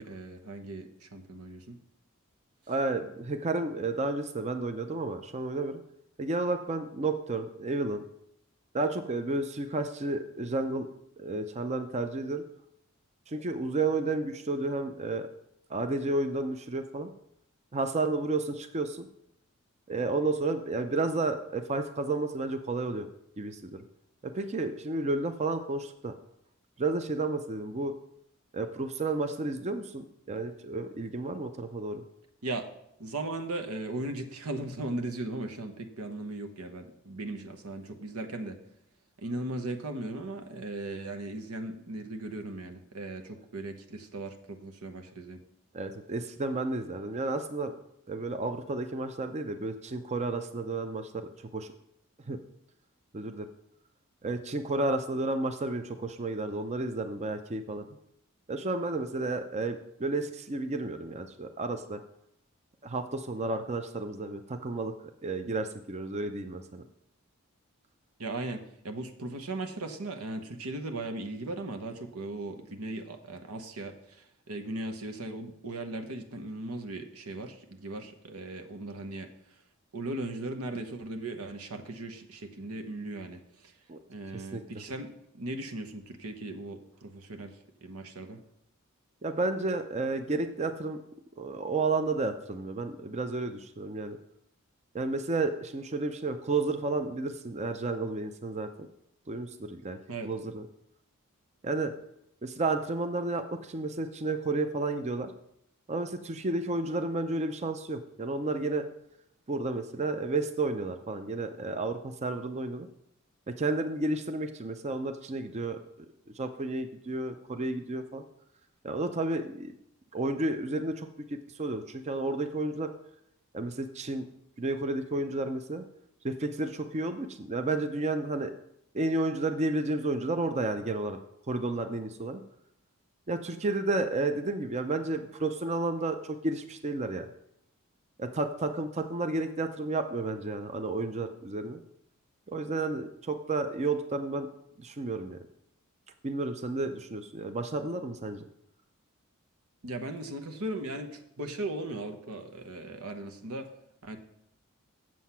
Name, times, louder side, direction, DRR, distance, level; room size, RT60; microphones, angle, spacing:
voice 1, 0.0-1.8 32.4-32.7 33.0-38.6 39.2-45.4 68.2-79.6 79.9-83.7 84.1-88.4 100.1-100.3 149.8-153.7 154.0-154.2, right 2 dB, 90° right, 6 dB, 1.1 m, -38 dB
voice 2, 2.7-5.8 6.2-8.0 8.7-10.9 11.2-12.4 13.3-15.3 15.7-17.1 17.7-19.1 19.9-23.1 23.4-23.8 24.2-26.1 26.8-27.9 28.5-32.0 45.7-47.7 48.1-51.7 52.3-52.4 53.1-53.5 54.2-57.9 58.5-62.0 62.8-64.9 65.2-66.8 83.9-84.0 84.5-84.6 89.2-91.0 91.4-94.2 94.9-98.7 99.3-100.0 100.2-100.7 101.6-101.9 102.4-105.3 105.9-108.9 109.5-112.9 113.5-115.8 116.4-118.2 118.8-119.7 120.1-122.9 123.5-124.3 124.6-125.8 126.2-128.5 128.9-131.2 131.5-132.4 133.3-137.3 138.2-141.8 142.5-144.5 144.8-145.4 146.2-148.4, right 2 dB, 30° right, 8 dB, 0.5 m, -31 dB
7.8 x 7.3 x 5.7 m, 0.76 s
head